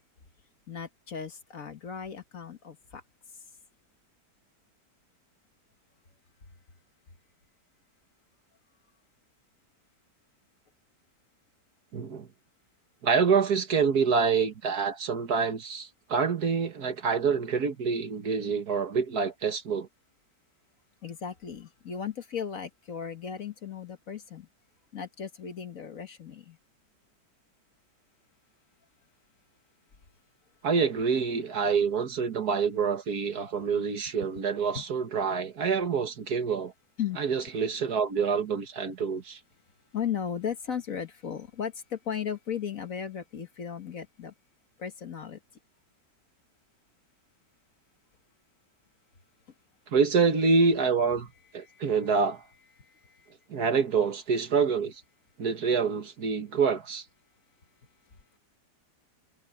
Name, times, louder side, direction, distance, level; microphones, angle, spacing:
voice 1, 0.7-3.0 21.0-24.5 24.9-26.6 34.8-34.9 37.0-37.2 39.9-44.3 44.8-45.4 51.7-51.8, left 8 dB, 50° left, 1.8 m, -36 dB
voice 2, 11.9-12.3 13.0-19.9 30.6-36.7 37.2-39.4 49.9-51.3 51.5-52.4 53.5-55.0 55.4-57.0, right 5 dB, 65° right, 2.0 m, -26 dB
omnidirectional pair, 1.8 m